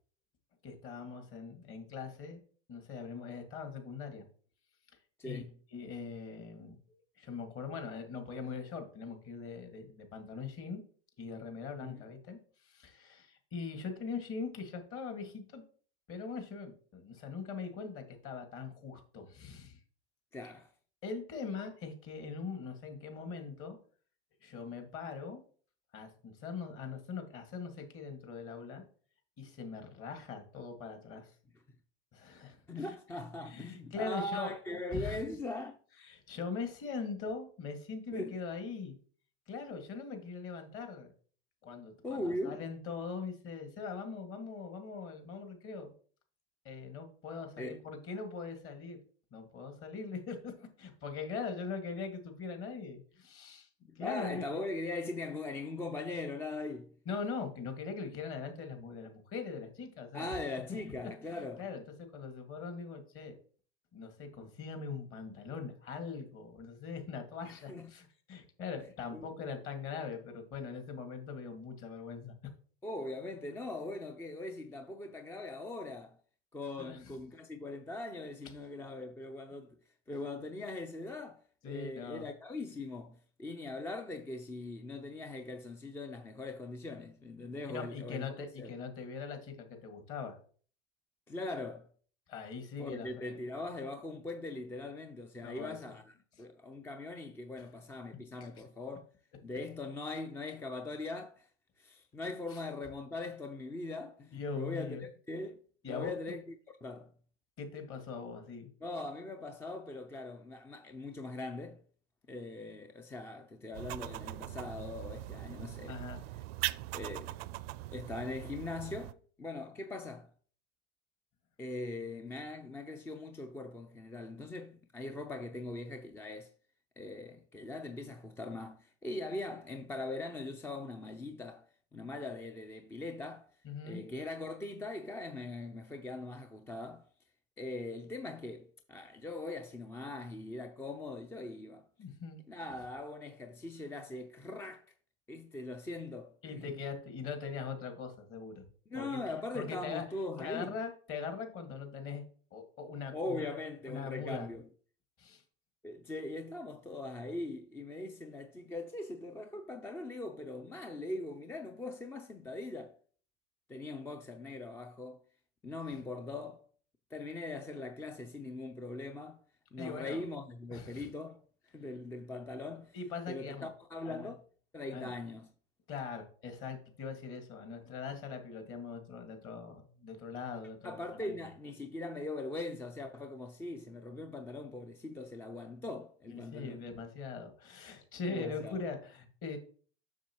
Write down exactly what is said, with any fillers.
que estábamos en, en clase, no sé, habremos, eh, estaba en secundaria. Y, Sí. y, eh, yo me acuerdo, bueno, eh, no podíamos ir de short, teníamos que ir de, de- de pantalón jean y de remera blanca, Ujú. ¿viste? Y yo tenía un jean que ya estaba viejito, pero bueno, yo, o sea, nunca me di cuenta que estaba tan justo. Claro. El tema es que en un, no sé en qué momento, yo me paro a hacer no, a no, hacer no- a hacer no sé qué dentro del aula y se me raja todo para atrás. Claro, ¡Ay, yo, qué vergüenza! yo me siento, me siento y me quedo ahí. Claro, yo no me quiero levantar. Cuando, cuando Obvio. salen todos, me dice, Seba, vamos, vamos, vamos, vamos al recreo. "Eh, no puedo salir. Eh, ¿Por qué no podés salir? No puedo salir. le digo. Porque claro, yo no quería que supiera nadie. Claro, ah, tampoco le quería decir ni a, a ningún compañero, nada ahí. no, no, que no quería que lo hicieran delante de las, mu- de las mujeres, de las chicas, o sea. Ah, de las chicas, claro. Claro, entonces cuando se fueron digo, che, no sé, consígame un pantalón, algo, no sé, una toalla. Claro, tampoco era tan grave, pero bueno, en ese momento me dio mucha vergüenza. Obviamente no, bueno, ¿qué? Voy a decir, tampoco es tan grave ahora, con, con casi cuarenta años, decir no es grave, pero cuando, pero cuando tenías esa edad Sí, eh, era no. gravísimo. Y ni hablar de que si no tenías el calzoncillo en las mejores condiciones, ¿me entendés? Y, O no, el, y o que el no te, y que boxer. no te viera la chica que te gustaba. Claro, Ahí sí que era porque te feo. tirabas debajo de un puente literalmente, o sea, No, ibas a, eso. a un camión y que, bueno, pasame, pisame, por favor. De esto no hay, no hay escapatoria. No hay forma de remontar esto en mi vida. Dios Lo voy a mío. tener que, ¿Y a la voy a vos tener qué, que cortar. qué te pasó a vos así? No, a mí me ha pasado, pero claro, ma- ma- mucho más grande. Eh, o sea, te estoy hablando del año pasado, este año, no sé. Ajá. Eh, estaba en el gimnasio. Bueno, ¿qué pasa? Eh, me ha, me ha crecido mucho el cuerpo en general. Entonces, hay ropa que tengo vieja que ya es, eh, que ya te empieza a ajustar más. Y había, en, para verano yo usaba una mallita, una malla de, de- de pileta, eh, Ujú. que era cortita y cada vez me, me fue quedando más ajustada. Eh, el tema es que ah, yo voy así nomás y era cómodo y yo iba. Y Ujú. nada, hago un ejercicio y le hace crack, ¿viste? Lo siento. Y te quedaste, y no tenías otra cosa, seguro. Porque No, te, aparte porque te, estábamos aga- todos te ahí. agarra, te agarra cuando no tenés o- o una, una, Obviamente, un una muda. recambio. Eh, Che, y estábamos todos ahí y me dice la chica, che, se te rajó el pantalón, le digo, pero mal, le digo, mirá, no puedo hacer más sentadilla. Tenía un boxer negro abajo, no me importó, terminé de hacer la clase sin ningún problema, Y nos bueno, reímos del agujerito del, del pantalón, y pasa que, pero te digamos, estamos a- hablando treinta a- años. claro, exacto, te iba a decir eso. A nuestra edad ya la piloteamos de otro, de otro, de otro lado, de otra Aparte, forma. na- ni siquiera me dio vergüenza, o sea, fue como, sí, se me rompió el pantalón, pobrecito, se le aguantó el Y sí, pantalón. demasiado. Che, Demasiado. locura. Eh,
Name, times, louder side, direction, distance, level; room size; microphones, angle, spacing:
voice 1, 0.6-2.4 2.7-4.2 5.2-5.4 5.7-6.8 7.2-10.8 11.2-15.6 16.1-19.8 21.0-23.8 24.4-25.4 25.9-28.8 29.4-31.3 32.1-33.0 33.4-34.5 34.9-35.2 36.0-39.0 39.5-41.1 41.6-45.9 46.7-49.0 49.3-53.7 54.0-54.6 57.1-60.4 61.3-63.3 63.9-72.5 76.8-77.1 81.6-82.3 87.7-90.4 92.3-93.4 95.4-95.9 97.6-97.7 98.4-98.5 102.5-102.6 104.3-105.0 105.8-106.1 107.6-108.7 115.9-116.2 133.6-134.0 142.0-142.4 146.4-148.7 148.9-149.2 149.5-150.1 150.4-152.2 152.5-153.5 153.9-154.5 155.2-155.4 169.8-170.3 170.7-171.0 172.9-173.7 174.1-174.3 174.9-175.1 175.9-181.4 186.3-189.6, left 5 dB, 40° left, 1.9 m, -41 dB
voice 2, 20.3-20.7 32.7-35.8 38.1-38.4 42.0-42.6 47.6-47.8 53.9-56.9 60.1-61.6 67.4-67.9 69.1-69.4 72.8-76.2 76.5-79.8 80.1-88.3 88.6-88.7 91.3-91.9 92.8-99.1 99.4-101.5 101.8-105.6 105.9-106.5 106.8-107.1 108.8-111.8 112.3-116.0 116.9-117.4 117.9-120.3 121.6-126.5 127.0-133.5 133.8-137.1 137.6-141.8 142.5-144.8 145.3-146.7 148.9-150.8 153.1-154.7 155.8-163.0 163.7-165.2 165.6-166.6 167.1-169.4 169.7-171.4 171.7-173.0 173.3-174.4 174.7-175.5 180.8-186.9 188.3-188.9, left 2 dB, 10° left, 0.3 m, -41 dB
sound 1, 113.7-119.1, right 17 dB, 60° right, 0.5 m, -41 dB
7.3 x 6.3 x 3.0 m
hypercardioid pair, 110°, 34 cm